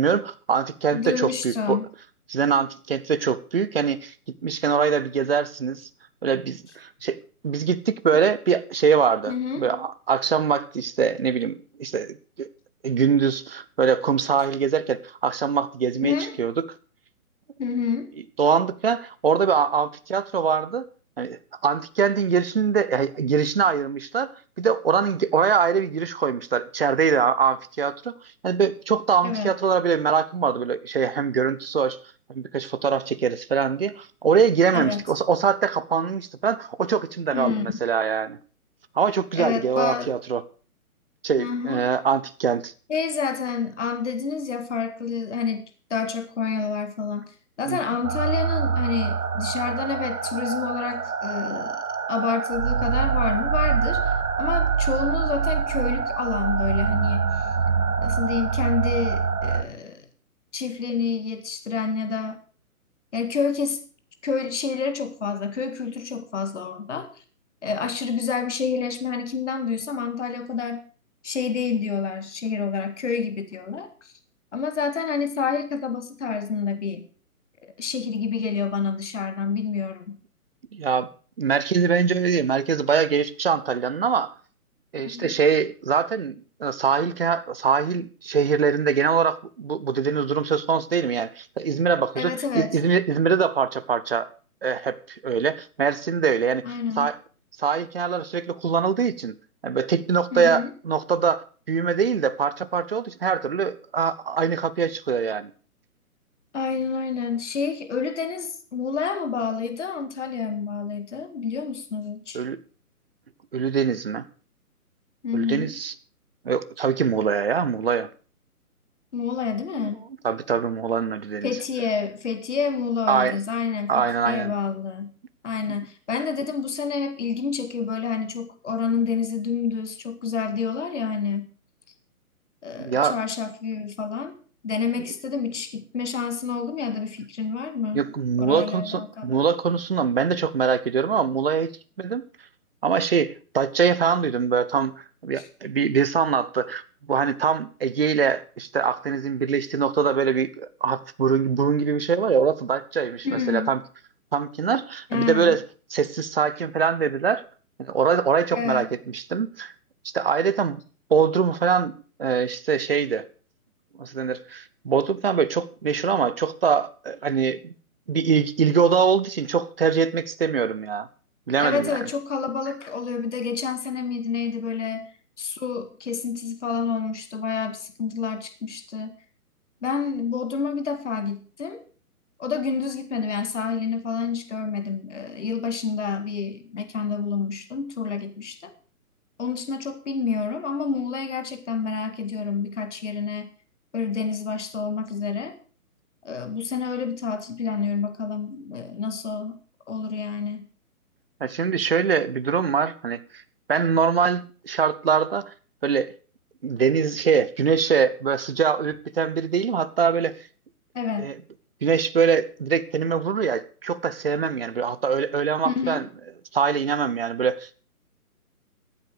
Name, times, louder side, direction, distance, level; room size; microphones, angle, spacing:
voice 1, 0.0-1.8 2.3-4.1 4.4-5.9 6.2-7.2 7.4-12.5 12.8-16.7 18.4-20.9 21.2-28.1 28.4-32.0 32.3-38.4 38.9-40.4 41.2-42.7 47.7-47.8 80.7-81.1 81.4-84.3 84.9-94.3 94.6-97.2 97.6-99.4 99.6-105.5 112.3-112.6 113.5-114.2 115.3-115.9 116.4-118.1 119.7-119.9 120.2-121.6 123.1-123.4 123.9-124.5 125.7-125.8 132.8-133.2 137.9-141.7 142.0-142.3 142.8-144.9 145.2-146.8 147.1-153.8 154.3-155.6 155.9-157.4 157.8-159.7 160.0-160.8 161.1-163.3 164.0-167.7 168.1-171.1 171.5-172.0 201.4-203.2 203.7-205.5 205.8-206.1 206.6-210.4 211.2-211.4 211.8-216.1 216.5-217.8, right 6 dB, 40° right, 0.8 m, -23 dB
voice 2, 0.9-1.9 8.1-8.2 9.3-9.7 16.0-16.4 17.6-18.1 29.2-29.5 34.7-35.1 37.3-37.8 39.4-40.1 41.4-41.8 42.9-45.7 45.9-47.3 47.6-51.8 52.1-57.5 58.0-60.1 60.5-62.4 63.1-63.8 64.2-67.1 67.6-70.8 71.2-74.1 74.5-77.1 77.8-80.2 85.0-85.4 92.2-92.7 96.6-97.1 100.3-100.7 106.5-112.4 115.2-115.7 119.1-120.0 121.4-125.2 125.4-131.5 132.6-134.4 134.6-138.0 138.4-139.4 145.4-145.5 153.2-153.7 155.1-155.6 158.5-158.9 171.6-175.0 175.4-179.1 179.8-181.8 182.4-188.7 189.4-193.5 193.9-195.6 196.2-199.6 199.9-200.7 210.9-211.3 215.6-216.0, left 6 dB, 50° left, 2.0 m, -28 dB
sound 1, 48.0-59.6, right 6 dB, 70° right, 1.7 m, -24 dB
14.5 x 8.0 x 6.6 m
hypercardioid pair, 170°, 45 cm